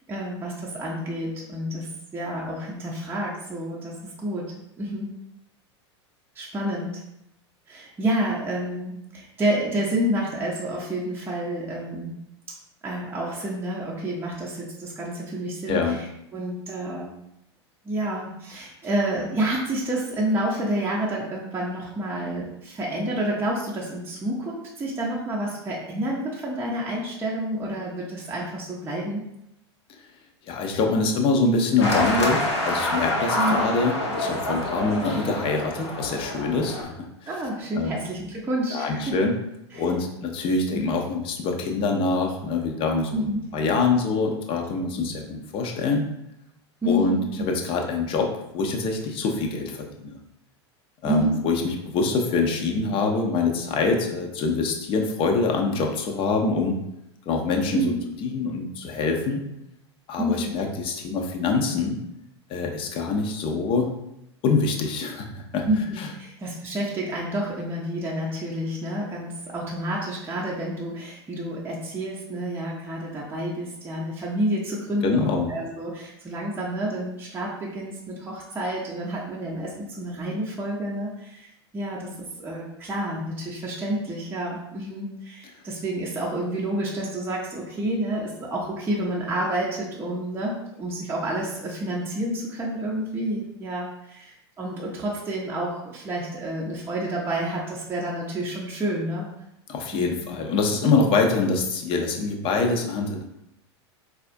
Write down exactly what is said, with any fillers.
äh, was das angeht und das, ja, auch hinterfragt so, das ist gut. Mhm. Spannend. Ja, ähm, der der Sinn macht also auf jeden Fall, ähm, äh, auch Sinn, ne? Okay, macht das jetzt das Ganze für mich Sinn? Ja. Und, äh, ja, äh, ja, hat sich das im Laufe der Jahre dann irgendwann noch mal verändert oder glaubst du, dass in Zukunft sich da noch mal was verändern wird von deiner Einstellung oder wird es einfach so bleiben? Ja, ich glaube, man ist immer so 'n bisschen im Wandel. Also, ich merke das Mhm. grade. Ich habe vor 'n paar Monaten geheiratet, was sehr schön ist. Ah, schön, Ähm, herzlichen Glückwunsch. Dankeschön. Und natürlich denkt man auch 'n bisschen über Kinder nach, ne? Wir planen so in 'n Mhm. paar Jahren so, da können wir uns das sehr gut vorstellen. Und ich Mhm. habe jetzt grad einen Job, wo ich tatsächlich nicht so viel Geld verdiene, ähm, wo Mhm. ich mich bewusst dafür entschieden habe, meine Zeit, äh, zu investieren, Freude an 'nem Job zu haben, um, genau, Menschen so zu dienen und zu helfen. Aber ich Mhm. merke, dieses Thema Finanzen, äh, ist gar nicht so unwichtig. Mhm. Das beschäftigt einen doch immer wieder natürlich, ne, ganz automatisch, grade wenn du, wie du erzählst, ne, ja grade dabei bist, ja 'ne Familie zu gründen oder Genau. so so langsam, ne, den Start beginnst mit Hochzeit und dann hat man ja meistens so 'ne Reihenfolge, ne? Ja, das ist, äh, klar, natürlich verständlich, ja. Mhm. Deswegen ist auch irgendwie logisch, dass du sagst: „Okay, ne, ist auch okay, wenn man arbeitet, um ne, um sich auch alles, äh, finanzieren zu können irgendwie“, ja. Und und trotzdem auch vielleicht, äh, 'ne Freude dabei hat, das wäre dann natürlich schon schön, ne? Auf jeden Fall. Und das ist immer noch weiterhin das Ziel, dass irgendwie beides Hand in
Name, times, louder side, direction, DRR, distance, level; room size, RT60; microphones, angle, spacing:
voice 1, 0.1-5.1 6.4-7.0 7.7-12.2 12.8-16.1 16.3-17.2 17.8-29.2 33.4-33.6 37.3-39.2 39.7-39.8 40.7-40.9 43.1-43.4 46.8-47.2 51.0-51.4 57.7-58.0 60.2-60.6 65.7-99.3 99.9-100.2, right 1 dB, 15° right, -4 dB, 0.6 m, -29 dB
voice 2, 30.5-37.3 37.8-38.0 38.7-39.3 39.7-46.1 46.9-50.2 51.0-56.8 57.3-57.9 58.2-59.4 60.1-62.0 62.5-63.9 64.4-65.7 66.0-66.1 75.0-75.5 99.7-103.2, left 3 dB, 35° left, 2 dB, 0.6 m, -25 dB
football game in a big arena, 31.8-36.8, left 1 dB, 85° left, 0.9 m, -26 dB
4.2 x 2.3 x 2.5 m, 0.83 s
hypercardioid pair, 95°, 15 cm